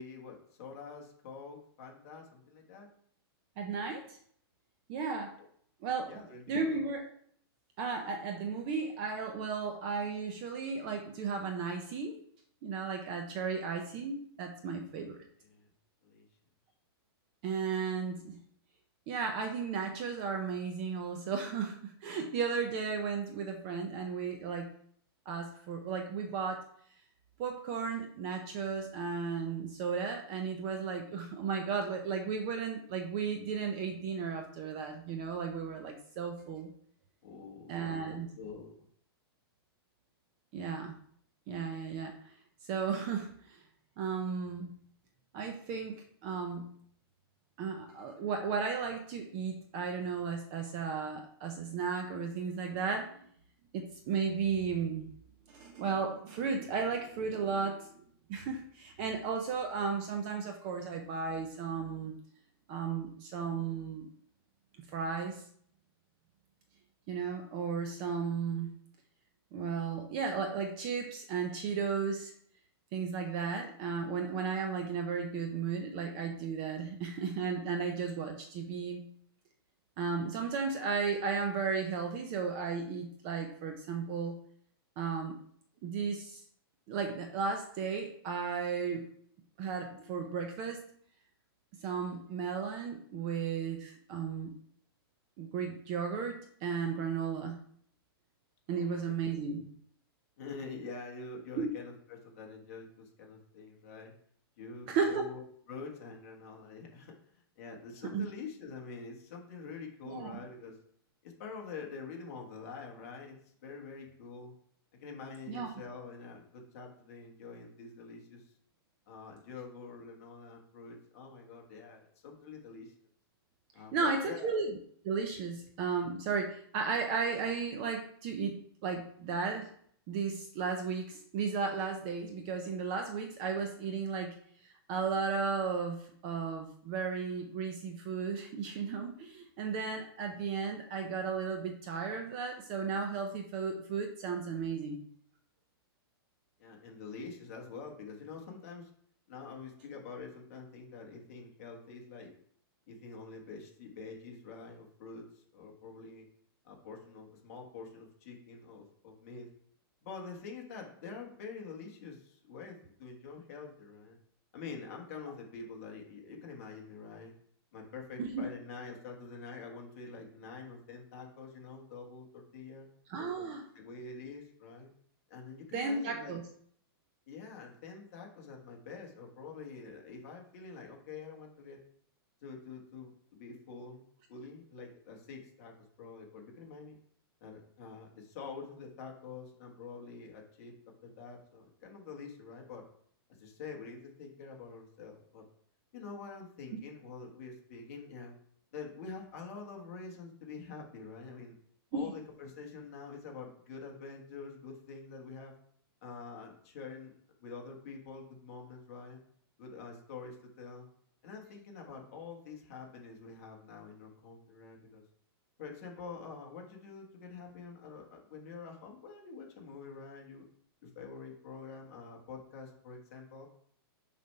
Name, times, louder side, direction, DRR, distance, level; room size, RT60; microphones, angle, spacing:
voice 1, 0.0-2.9 5.4-5.5 6.1-6.8 14.9-15.0 15.4-15.7 16.0-16.2 37.2-38.8 98.7-99.1 100.4-104.1 104.6-110.8 111.2-114.5 115.0-118.5 119.1-122.9 123.7-124.5 146.6-148.9 149.3-152.3 152.9-156.3 156.6-159.5 160.0-164.2 164.5-167.3 167.7-172.9 173.2-174.9 175.3-176.3 177.3-181.8 182.4-184.0 184.3-187.0 187.4-190.7 191.0-192.8 193.4-195.4 195.9-198.3 198.7-201.6 201.9-205.5 206.0-207.1 207.4-209.2 209.6-210.9 211.2-215.0 215.6-220.5 220.8-223.5, left 4 dB, 35° left, 0 dB, 1.4 m, -46 dB
voice 2, 3.6-4.2 4.9-5.3 5.8-6.1 6.5-7.1 7.8-12.2 12.6-15.2 17.4-18.3 19.1-24.7 25.3-26.7 27.4-36.7 37.7-38.3 40.5-41.0 41.5-42.2 42.7-43.6 44.0-44.7 45.3-46.7 47.6-53.2 53.7-55.1 55.5-57.9 58.3-62.1 62.7-64.1 64.9-65.4 67.1-68.7 69.5-72.3 72.9-79.0 80.0-84.3 85.0-85.4 85.8-86.4 86.9-89.1 89.6-90.9 91.8-94.5 95.4-97.6 98.7-99.7 101.6-101.7 104.9-105.3 108.1-108.3 110.0-110.4 115.5-115.7 123.9-124.8 125.0-129.7 130.1-134.4 134.6-145.1 168.2-168.5 173.1-173.6 175.7-176.4 196.7-196.8 201.9-202.1, right 5 dB, 20° right, 4 dB, 0.5 m, -34 dB
6.5 x 3.4 x 5.5 m, 0.62 s
hypercardioid pair, 175°, 13 cm